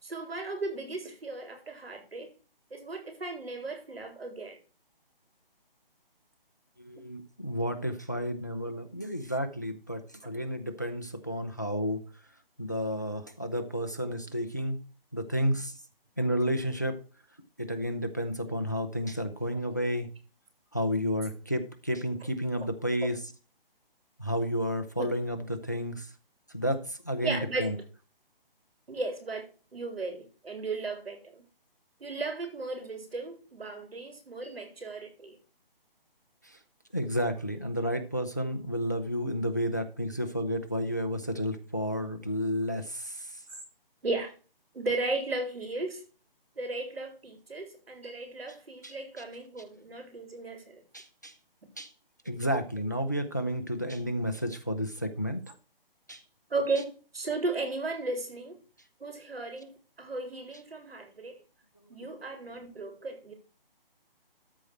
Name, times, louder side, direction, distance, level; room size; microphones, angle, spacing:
voice 1, 0.0-2.3 2.7-4.6 27.2-27.7 28.9-31.4 32.0-35.4 44.0-44.3 44.7-46.0 46.6-50.8 56.5-58.6 59.0-61.4 61.9-63.3, right 3 dB, 80° right, 4.1 m, -35 dB
voice 2, 6.8-12.0 12.6-14.8 15.1-15.7 16.2-17.0 17.6-20.1 20.7-23.2 24.2-26.1 26.5-27.8 36.4-36.6 36.9-43.3 48.8-48.9 50.9-51.3 51.8-51.9 52.3-55.4 56.1-56.2, equal, 20° left, 0.5 m, -31 dB
13.5 x 4.4 x 6.2 m
hypercardioid pair, 175°, 29 cm